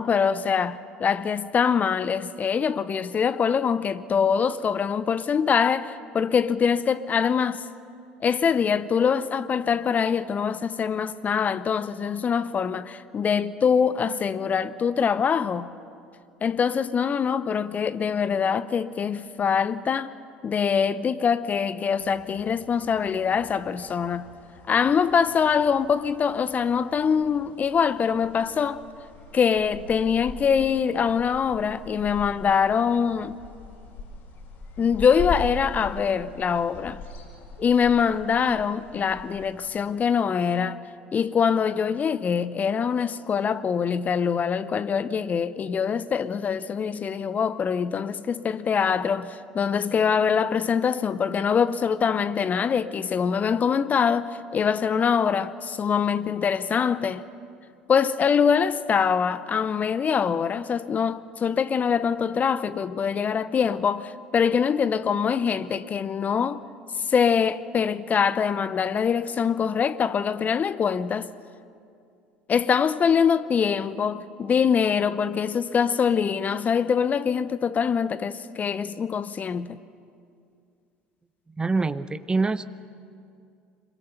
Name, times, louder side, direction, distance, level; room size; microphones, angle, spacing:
voice 1, 0.0-7.7 8.2-15.7 16.4-20.1 20.4-24.3 24.7-28.8 29.3-33.4 34.8-37.0 37.6-40.8 41.1-57.2 57.9-66.6 67.1-71.3 72.5-79.8, left 6 dB, 35° left, 0.8 m, -24 dB
sound 1, 22.0-40.1, left 3 dB, 50° left, 5.6 m, -42 dB
voice 2, 81.6-82.7, right 3 dB, 20° right, 0.8 m, -25 dB
26.0 x 22.5 x 6.9 m
hypercardioid pair, 65°, 5 cm